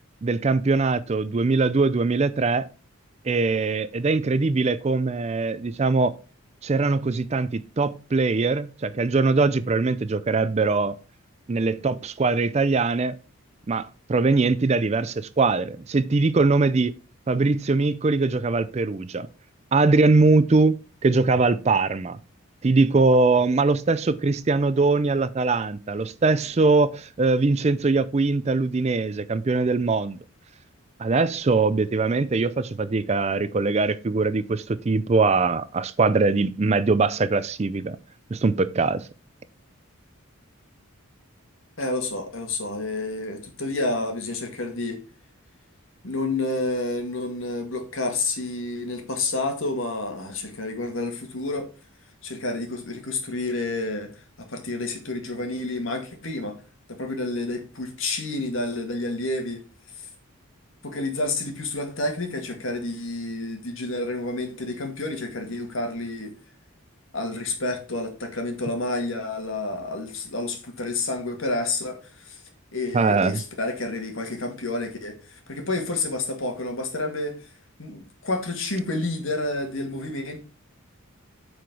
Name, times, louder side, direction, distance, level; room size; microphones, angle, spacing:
voice 1, 0.2-2.7 3.2-6.1 6.6-10.9 11.5-13.1 13.7-16.9 17.3-19.3 19.7-20.8 21.0-22.2 22.6-30.2 31.0-38.0 38.3-39.1 72.9-73.4, right 3 dB, 30° right, 0.4 m, -22 dB
voice 2, 41.8-45.0 46.0-51.7 52.2-54.1 54.4-56.6 56.9-59.6 60.0-60.1 60.8-66.3 67.1-72.4 72.7-77.4 77.8-80.4, left 2 dB, 65° left, 2.1 m, -29 dB
9.2 x 4.7 x 4.6 m
head